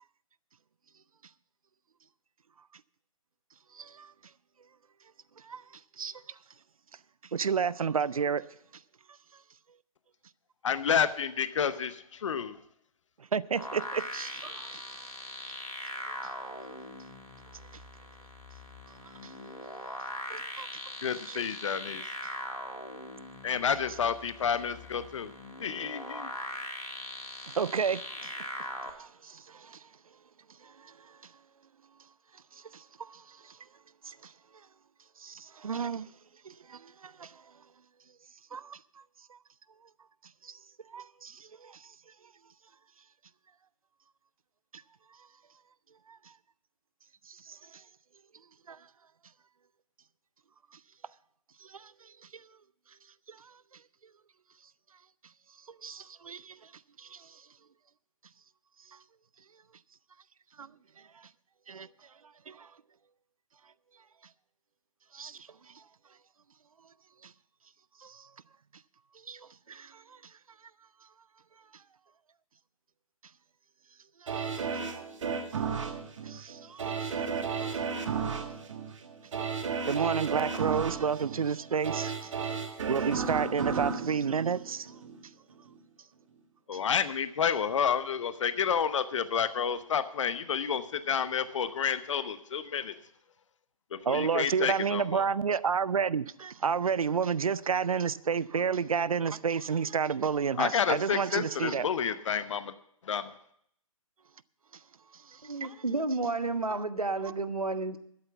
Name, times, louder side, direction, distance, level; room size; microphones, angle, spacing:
voice 1, 3.7-4.1 5.4-5.6 6.0-6.2 7.3-8.4 13.3-15.1 16.2-16.6 19.0-19.3 20.3-20.7 21.3-21.4 27.4-28.3 28.9-29.8 30.6-31.1 32.5-33.6 34.0-34.3 35.2-36.0 36.4-37.4 38.5-38.8 39.3-39.4 40.4-40.6 40.9-41.9 46.1-46.2 47.3-47.8 48.7-48.8 51.6-52.4 53.3-53.5 55.8-56.7 57.0-57.4 60.6-60.7 61.7-61.9 62.5-62.7 65.1-65.8 67.2-67.3 68.0-68.3 69.3-70.2 74.2-74.8 76.2-77.3 77.6-77.8 79.9-82.3 82.9-84.9 94.1-101.9 105.3-105.7 106.7-106.8, right 6 dB, 70° right, 0.5 m, -32 dB
voice 2, 10.6-12.6 21.0-22.0 23.4-25.3 25.6-26.3 86.7-92.9 93.9-95.3 100.6-102.7 103.0-103.3, left 7 dB, 55° left, 0.9 m, -30 dB
sound 1, 13.5-28.9, left 1 dB, 85° left, 2.4 m, -41 dB
sound 2, 74.3-85.2 85.7-85.8, right 6 dB, 55° right, 1.4 m, -34 dB
voice 3, 105.4-108.0, right 3 dB, 85° right, 1.1 m, -31 dB
12.5 x 7.9 x 7.0 m
figure-of-eight pair, 130°, 19 cm